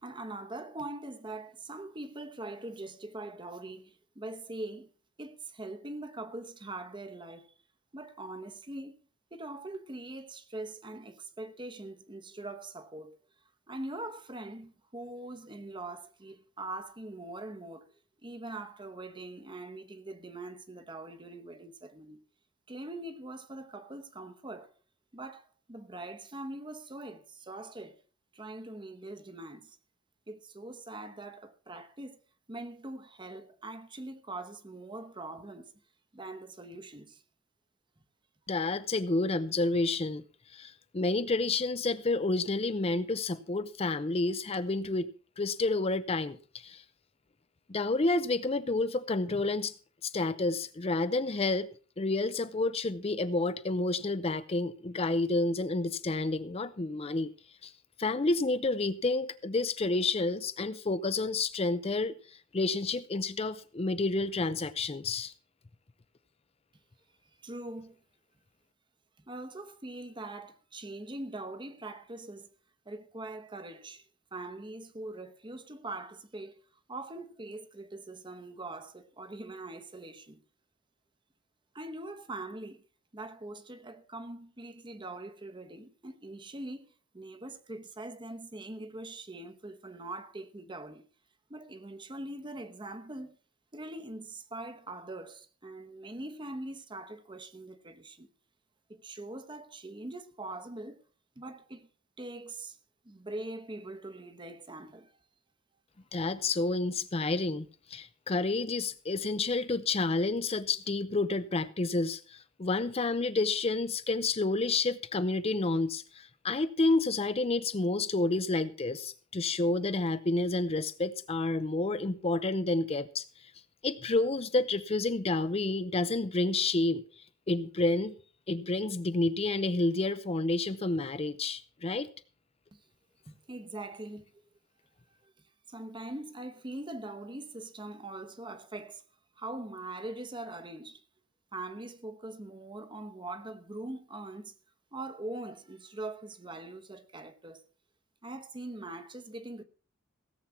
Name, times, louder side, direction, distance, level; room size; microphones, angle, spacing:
voice 1, 0.0-4.9 5.2-7.5 7.9-9.0 9.3-13.2 13.7-17.9 18.2-22.2 22.7-24.7 25.1-27.9 28.3-29.8 30.3-32.2 32.5-35.7 36.1-37.2 67.4-68.0 69.3-72.5 72.9-74.0 74.3-76.6 76.9-80.4 81.7-82.8 83.1-91.0 91.5-93.4 93.7-98.3 98.9-101.0 101.4-101.9 102.2-102.8 103.0-105.1 133.3-134.3 135.2-135.3 135.7-139.0 139.4-141.0 141.5-144.5 144.9-147.6 148.2-149.6, right 2 dB, 25° right, 1.0 m, -42 dB
voice 2, 38.5-40.2 40.5-45.1 45.4-46.8 47.7-49.7 50.0-51.7 52.0-57.3 57.6-57.7 58.0-65.3 106.1-123.3 123.8-128.1 128.5-132.1, left 2 dB, 30° left, 0.6 m, -30 dB
17.0 x 7.5 x 5.7 m
head